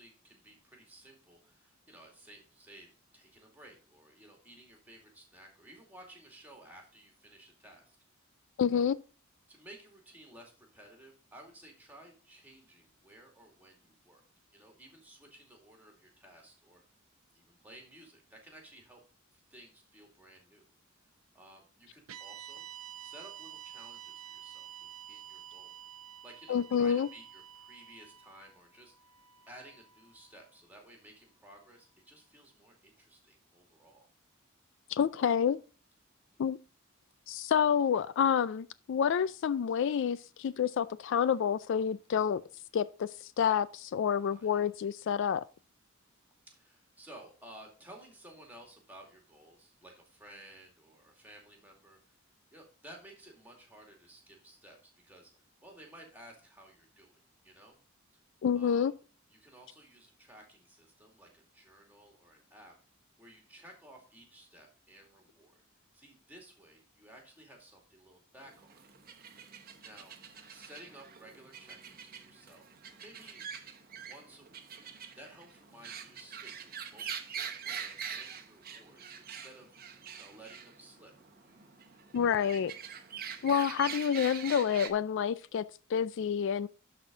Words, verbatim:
can be pretty simple. You know, say say taking a break, or you know, eating your favorite snack, or even watching a show after you finish a task. Mm-hmm. To make your routine less repetitive, I would say try changing where or when you work. You know, even switching the order of your tasks, or even playing music. That can actually help things feel brand new. Um, you could also set up little challenges for yourself within your goal. Like, you know, trying to Mm-hmm. beat your previous time, or just adding a new step. So that way, making progress, it just feels more interesting overall. Okay. Mm. So, um, what are some ways to keep yourself accountable so you don't skip the steps or rewards you set up? So, uh, telling someone else about your goals, like a friend or a family member, you know, that makes it much harder to skip steps because, well, they might ask how you're doing, you know? Um, Mm-hmm. you can also use a tracking system like a journal or an app where you check off each step and reward. See, this way, you actually have something to look back on. Now, setting up regular check ins for yourself, maybe once a week, that helps remind you to stick with both your plan and your rewards instead of, you know, letting them slip. Right. Well, how do you handle it when life gets busy and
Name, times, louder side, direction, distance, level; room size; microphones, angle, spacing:
voice 1, 0.0-8.0 8.7-8.9 9.5-14.2 14.5-16.8 17.3-19.0 19.3-20.6 21.3-22.7 23.0-24.7 25.1-25.8 26.2-28.9 29.5-34.1 36.3-36.5 44.2-44.7 46.5-52.2 52.5-54.8 55.0-57.2 57.4-57.8 58.5-58.9 59.3-62.7 63.2-65.6 65.9-68.8 69.2-69.3 69.8-70.1 70.5-72.7 73.0-73.4 73.9-74.7 75.2-79.7 80.1-81.1, right 1 dB, 10° right, 2.3 m, -55 dB
voice 2, 8.6-8.9 26.5-27.1 34.9-35.6 36.4-36.6 37.3-42.4 42.7-43.1 43.4-45.4 58.4-58.9 82.1-82.7 83.4-85.6 85.9-86.7, left 7 dB, 60° left, 0.3 m, -28 dB
sound 1, 22.1-30.4, right 9 dB, 90° right, 0.6 m, -50 dB
sound 2, 68.4-84.9, right 7 dB, 45° right, 1.0 m, -44 dB
11.5 x 4.3 x 3.8 m
head